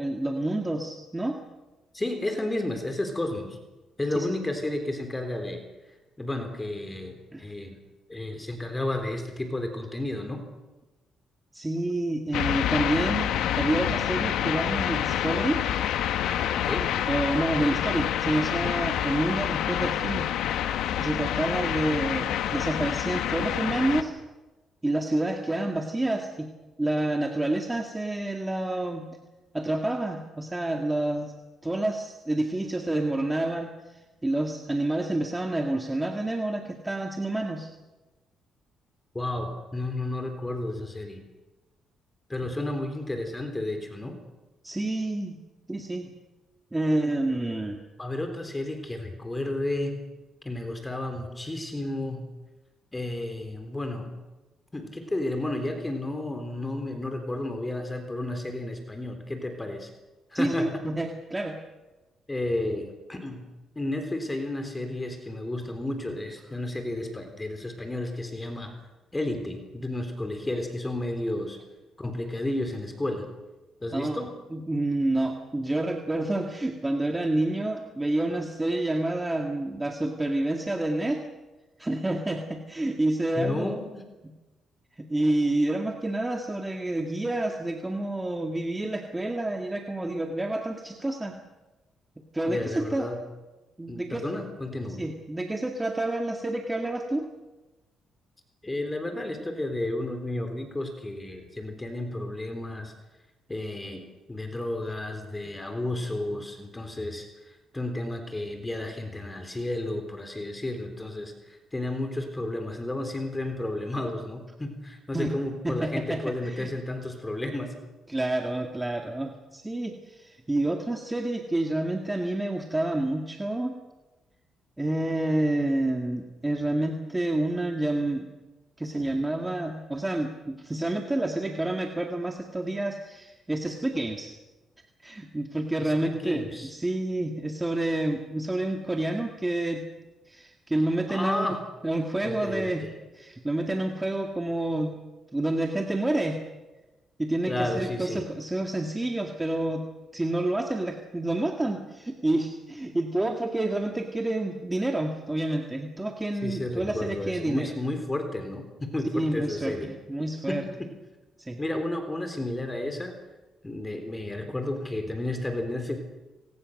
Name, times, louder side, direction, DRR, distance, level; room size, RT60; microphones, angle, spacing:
voice 1, 0.0-1.4 4.1-4.3 7.3-7.5 11.5-15.6 17.1-20.3 21.0-24.1 24.8-26.5 26.8-29.1 29.5-31.3 31.6-37.7 44.6-45.4 45.7-46.1 46.7-47.8 60.3-61.6 73.9-74.2 74.5-81.2 81.8-83.8 85.0-91.4 92.3-93.1 93.8-94.3 95.0-97.3 115.1-115.3 115.6-116.7 118.1-123.7 124.8-128.3 128.8-134.3 135.0-139.9 140.3-141.6 141.8-142.8 143.1-145.0 145.3-146.4 147.2-149.9 150.1-157.7 159.1-160.6 161.4-161.6, right 1 dB, 15° right, 3 dB, 2.0 m, -28 dB
voice 2, 1.9-3.6 4.0-5.6 5.9-7.8 8.1-10.4 16.5-16.9 39.1-41.2 42.3-44.2 48.0-50.0 50.4-52.3 52.9-54.1 54.7-59.9 60.3-60.8 62.3-63.5 63.8-68.7 69.1-71.6 72.0-73.3 73.8-74.3 83.4-84.0 92.5-93.2 93.9-95.0 98.6-102.9 103.5-117.7 135.8-136.7 141.1-141.7 142.2-142.9 147.5-148.3 156.4-159.9 160.5-160.9 161.6-163.2 163.6-166.0, left 1 dB, 15° left, 6 dB, 3.6 m, -32 dB
sound 1, 12.3-24.0, left 10 dB, 85° left, 1.4 m, -27 dB
27.0 x 19.0 x 6.6 m, 1.1 s
cardioid pair, 90°, 0 cm